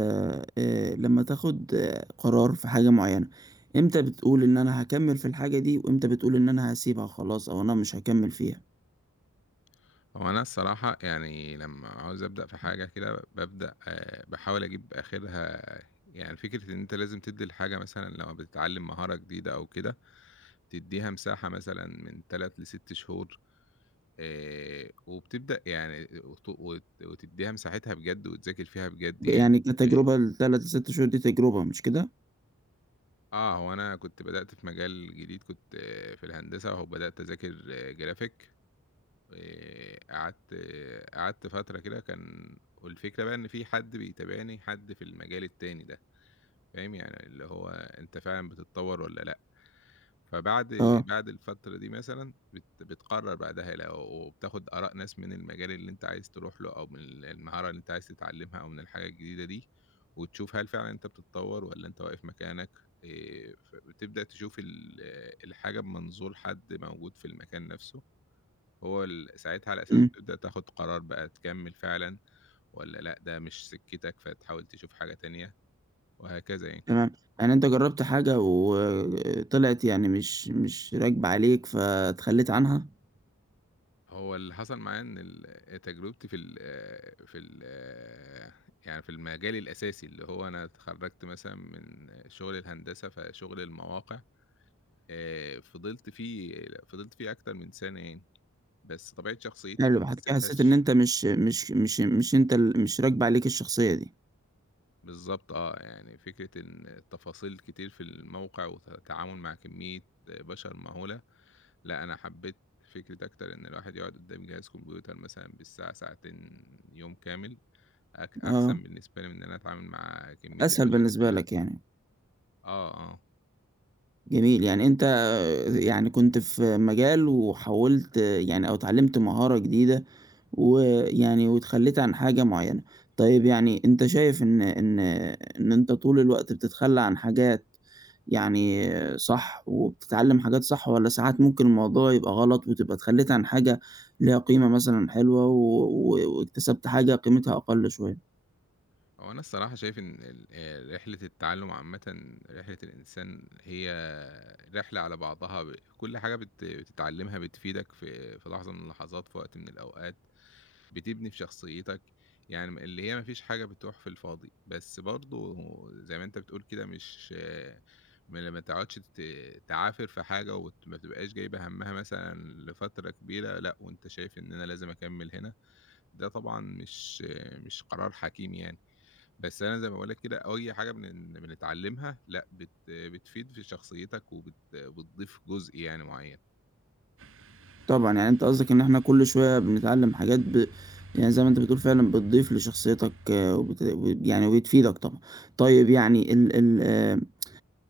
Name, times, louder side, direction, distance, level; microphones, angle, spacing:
voice 1, 0.0-3.3 3.7-8.6 29.3-32.1 50.8-51.0 69.9-70.1 76.9-77.1 77.4-82.9 99.8-104.0 118.4-118.8 120.6-121.8 124.3-130.0 130.6-132.8 133.2-137.6 138.3-148.2 187.9-190.7 191.1-197.3, right 2 dB, 15° right, 0.4 m, -23 dB
voice 2, 10.1-23.3 24.2-29.6 29.8-30.0 33.3-38.3 39.3-42.6 42.8-46.0 46.7-50.0 50.3-59.6 60.2-62.7 63.0-67.9 68.8-75.5 76.2-76.8 84.1-94.2 95.1-98.2 98.8-100.7 105.0-110.0 110.3-111.2 111.5-112.5 112.9-117.6 118.1-121.4 122.6-123.2 149.2-160.1 160.4-162.0 162.5-178.8 179.1-186.4, left 4 dB, 60° left, 2.1 m, -38 dB
sound 1, 187.2-193.8, right 1 dB, 65° right, 7.4 m, -48 dB
head